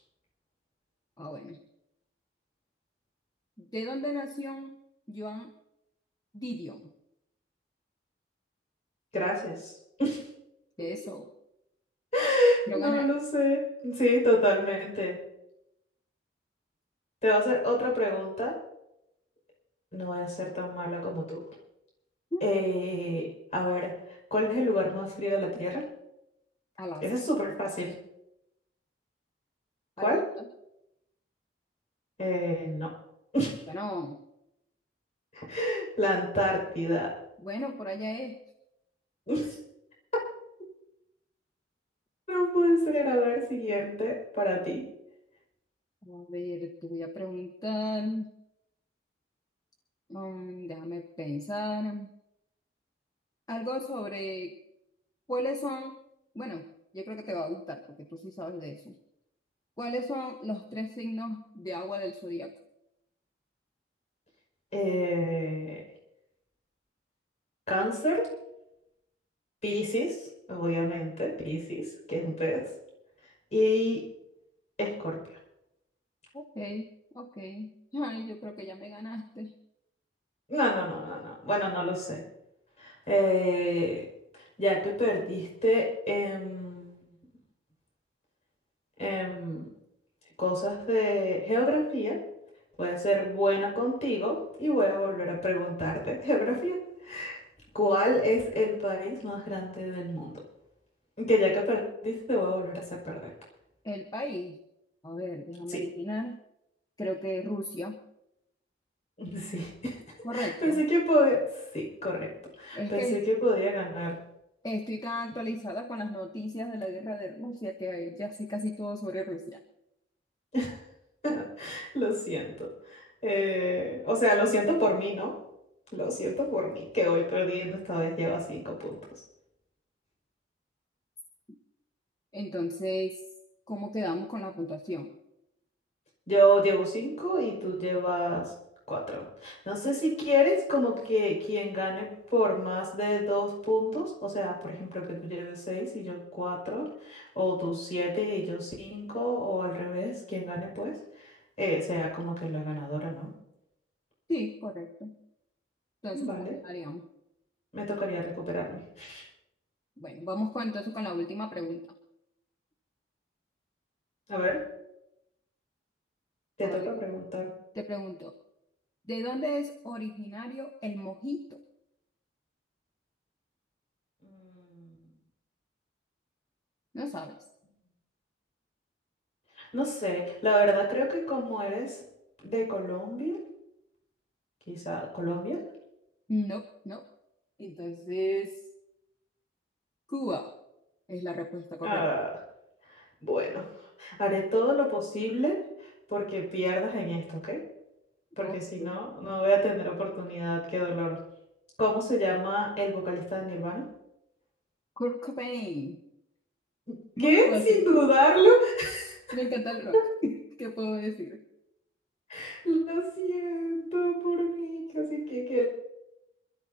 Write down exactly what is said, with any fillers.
Ah, bueno. ¿De dónde nació Joan Didion? Gracias. Eso. No, no sé. Sí, totalmente. Te voy a hacer otra pregunta. No voy a ser tan mala como tú. Eh, a ver, ¿cuál es el lugar más frío de la Tierra? Alaska. Ese es súper fácil. ¿Cuál? Alaska. Eh, no. Bueno. La Antártida. Bueno, por allá es. No puede ser. A ver, siguiente para ti. A ver, te voy a preguntar. Um, déjame pensar. Algo sobre cuáles son. Bueno, yo creo que te va a gustar porque tú sí sabes de eso. ¿Cuáles son los tres signos de agua del zodiaco? Eh, Cáncer, Piscis, obviamente, Piscis, que es un pez, y Escorpio. Ok, ok. Ay, yo creo que ya me ganaste. No, no, no, no, no. Bueno, no lo sé. Eh, ya que perdiste en, en cosas de geografía, voy a ser buena contigo y voy a volver a preguntarte geografía. ¿Cuál es el país más grande del mundo? Que ya que perdiste, te voy a volver a hacer perder. El país. A ver, déjame sí. adivinar. Creo que Rusia. Sí. Correcto. Pensé que podía. Sí, correcto. Es Pensé que... que podía ganar. Estoy tan actualizada con las noticias de la guerra de Rusia que ya sé casi todo sobre Rusia. Lo siento. Eh, o sea, lo siento por mí, ¿no? Lo siento por mí, que voy perdiendo, esta vez lleva cinco puntos. Entonces, ¿cómo quedamos con la puntuación? Yo llevo cinco y tú llevas cuatro. No sé si quieres como que quien gane por más de dos puntos, o sea, por ejemplo, que tú lleves seis y yo cuatro, o tú siete y yo cinco, o al revés, quien gane pues, eh, sea como que la ganadora, ¿no? Sí, correcto. Entonces, vale. Haríamos? Me tocaría recuperarme. Bueno, vamos con, entonces con la última pregunta. A ver. Te A toca ver, preguntar. Te pregunto, ¿de dónde es originario el mojito? Mm. No sabes. No sé, la verdad creo que como eres de Colombia, quizá Colombia. No, no. Entonces, Cuba es la respuesta correcta. Ah, bueno, haré todo lo posible porque pierdas en esto, ¿ok? Porque Ok. si no, no voy a tener oportunidad, qué dolor. ¿Cómo se llama el vocalista de Nirvana? Kurt Cobain. Muy ¿Qué? Sin fácil. dudarlo. Me encanta el rock. ¿Qué puedo decir? Lo siento por mí, casi que, que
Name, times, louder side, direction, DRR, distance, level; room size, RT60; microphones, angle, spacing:
voice 1, 1.2-1.6 3.6-4.7 5.1-5.5 6.3-6.9 10.8-11.3 12.7-13.0 22.3-22.5 26.8-27.0 30.0-30.5 33.7-34.2 37.4-38.4 46.1-48.3 50.1-52.1 53.5-54.5 55.3-56.0 56.3-56.6 56.9-59.0 59.8-62.5 76.3-76.9 77.1-79.5 103.8-104.6 105.0-106.4 107.0-108.0 110.2-110.8 112.7-113.2 114.6-119.6 132.3-133.2 133.7-135.1 154.3-155.1 156.0-157.0 160.0-161.8 166.6-166.8 167.7-168.3 169.1-171.4 176.9-177.4 186.3-187.0 187.6-188.5 190.1-190.5 191.1-192.0 198.4-199.0 205.0-206.0 207.2-207.9 209.3-210.0 210.2-211.4, left 1 dB, 20° left, 4 dB, 1.0 m, -35 dB
voice 2, 9.1-9.7 10.0-10.2 12.1-15.2 17.2-18.5 19.9-21.4 22.4-23.3 23.5-23.9 24.3-25.8 27.0-27.9 30.0-30.2 32.2-32.9 33.3-33.5 35.3-37.1 39.3-39.5 42.3-44.9 64.7-65.8 67.7-68.2 69.6-72.6 73.5-74.0 74.8-75.2 80.5-82.2 82.8-84.0 84.6-87.0 89.0-89.7 90.4-92.2 92.8-96.8 97.0-97.4 97.7-100.4 101.2-103.3 105.7-105.8 109.2-110.0 110.3-111.4 111.7-112.3 112.6-114.2 120.5-120.8 121.2-125.3 125.9-128.9 136.3-138.5 138.9-153.3 156.1-156.6 157.7-159.3 164.3-164.6 166.6-167.5 174.2-175.0 179.6-182.0 182.4-183.4 184.7-185.6 191.8-192.3 192.9-193.6 194.0-197.6 198.4-201.2 201.8-203.9 206.9-209.4 209.7-210.0 212.3-215.6, equal, 40° left, 0 dB, 5.6 m, -28 dB
26.5 x 13.5 x 2.8 m, 0.82 s
head